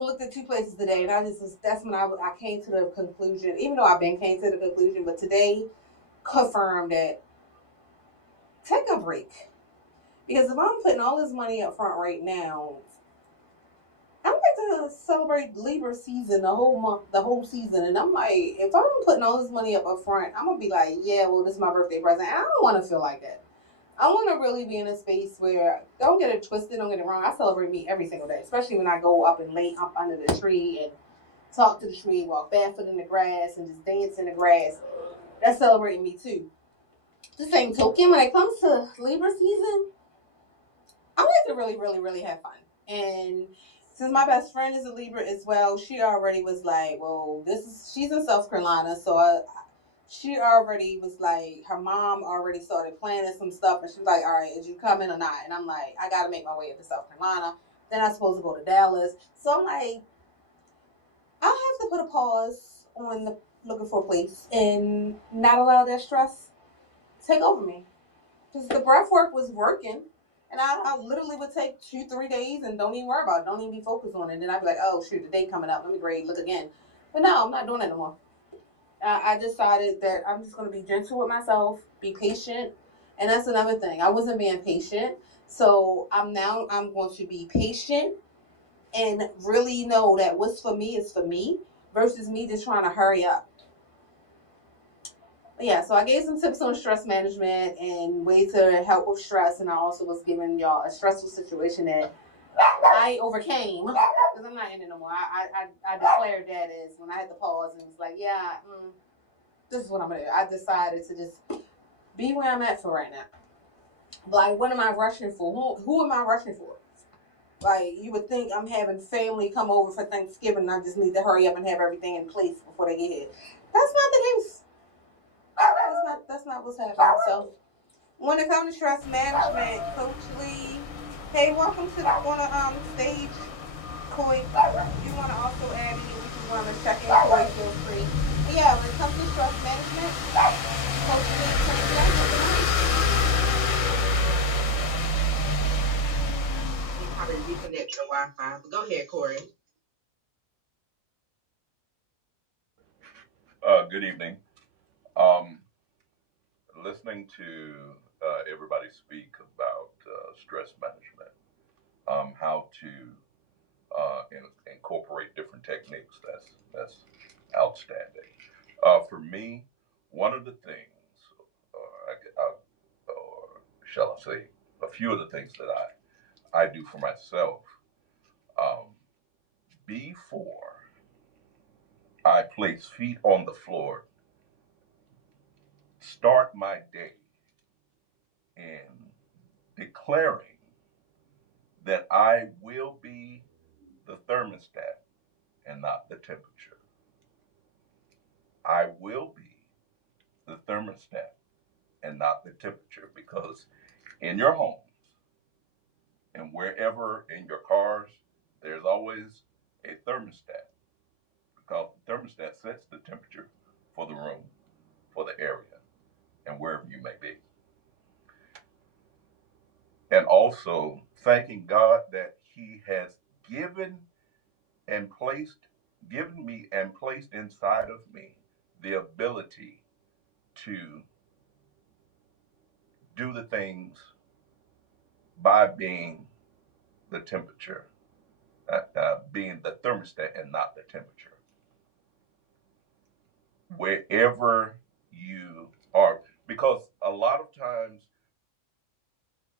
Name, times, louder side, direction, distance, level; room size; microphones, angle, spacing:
voice 1, 0.0-5.6 6.2-7.1 8.6-9.4 10.3-12.8 14.2-23.3 24.0-30.9 31.5-36.4 37.4-39.8 41.2-42.6 42.9-43.5 44.0-49.6 50.1-57.5 57.9-59.1 59.4-60.0 61.4-62.5 63.0-63.3 63.6-66.3 67.3-67.8 68.5-70.0 70.5-76.7 77.1-78.1 79.0-81.7 82.0-82.7 83.2-85.1 85.5-88.1 88.9-91.6 91.9-93.4 95.6-102.1 102.5-108.9 109.7-111.3 112.1-113.2 114.2-116.7 117.6-122.5 122.8-124.5 125.6-127.5 128.2-130.8 131.3-133.5 134.1-138.1 138.4-140.6 141.1-142.6, left 1 dB, 25° left, 0.9 m, -24 dB
sound 1, 129.0-147.7, left 3 dB, 70° left, 0.9 m, -28 dB
voice 2, 147.0-149.5, right 7 dB, 90° right, 1.1 m, -31 dB
voice 3, 153.6-154.4 155.2-155.6 156.7-157.9 158.2-159.2 159.6-160.9 162.1-163.2 163.9-165.3 165.6-166.4 166.7-166.9 167.5-168.3 168.8-169.6 170.1-170.8 171.7-172.5 173.1-173.5 173.8-174.4 174.8-175.9 176.5-177.6 178.6-178.8 179.9-180.7 182.2-184.0 186.0-187.1 188.6-188.9 189.8-190.4 191.8-193.4 193.8-194.9 195.7-196.0 196.2-196.7 198.6-199.3 200.5-201.3 202.0-202.3 202.6-203.0 203.3-203.5 204.2-204.8 206.3-208.0 208.6-209.3 209.8-210.6 211.7-212.7 213.1-213.4 214.0-214.5 215.2-215.6 216.5-217.3 220.1-222.3 222.6-223.1 223.5-224.0 224.9-225.5 226.1-228.3 228.8-229.7 230.6-231.0 233.2-234.1 235.4-236.2 237.1-237.8 238.7-240.7 240.9-241.0 243.7-244.7 245.1-245.7 245.9-246.2 246.6-248.0, right 7 dB, 65° right, 0.8 m, -28 dB
2.7 x 2.4 x 2.2 m
omnidirectional pair, 1.6 m